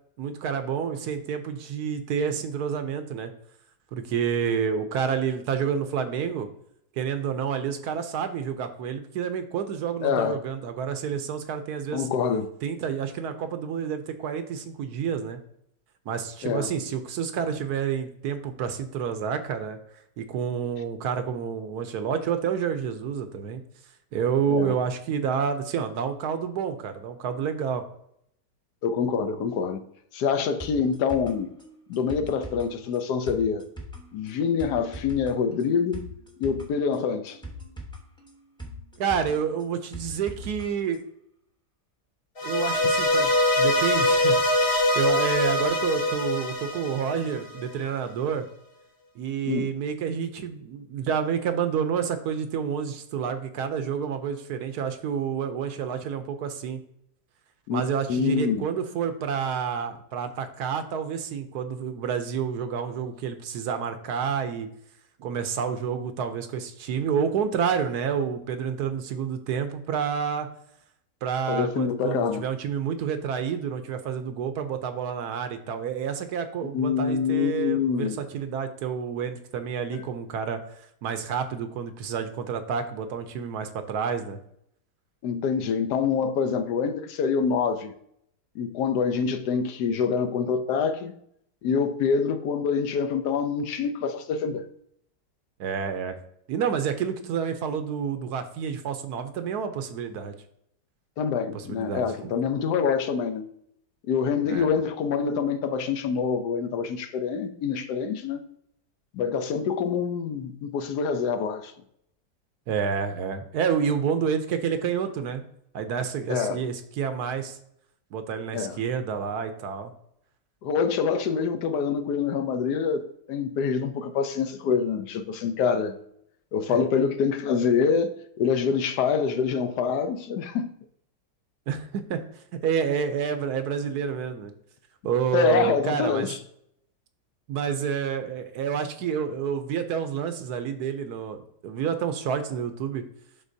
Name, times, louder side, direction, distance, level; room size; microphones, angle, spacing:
voice 1, 0.2-3.3 3.9-6.5 7.0-12.1 12.6-15.4 16.1-19.8 20.2-23.6 24.1-27.8 39.0-41.0 42.4-43.3 43.6-44.4 44.9-48.5 49.2-56.8 57.7-64.7 65.2-70.5 71.2-80.6 81.0-84.4 95.6-96.2 96.5-100.3 101.5-102.3 104.5-104.7 112.7-115.4 115.7-117.6 118.1-119.9 131.7-132.2 132.5-134.5 135.0-136.3 137.5-143.0, right 7 dB, 70° right, 1.1 m, -29 dB
voice 2, 10.0-10.4 11.9-12.5 16.4-16.7 24.5-24.8 28.8-29.8 30.1-31.5 31.9-33.7 34.1-36.1 36.4-37.4 49.5-49.7 57.7-57.8 58.1-58.7 71.5-72.4 76.6-78.2 79.9-80.0 85.2-87.9 88.6-91.1 91.6-94.7 101.2-103.5 104.1-108.4 109.1-111.7 116.3-116.6 118.5-118.8 120.6-126.0 126.5-130.7 135.3-136.4, left 6 dB, 75° left, 1.2 m, -26 dB
sound 1, 30.6-40.6 40.9-41.0, equal, 5° left, 0.7 m, -41 dB
sound 2, 42.4-47.6, left 1 dB, 40° left, 1.5 m, -23 dB
11.5 x 3.8 x 2.6 m
omnidirectional pair, 1.8 m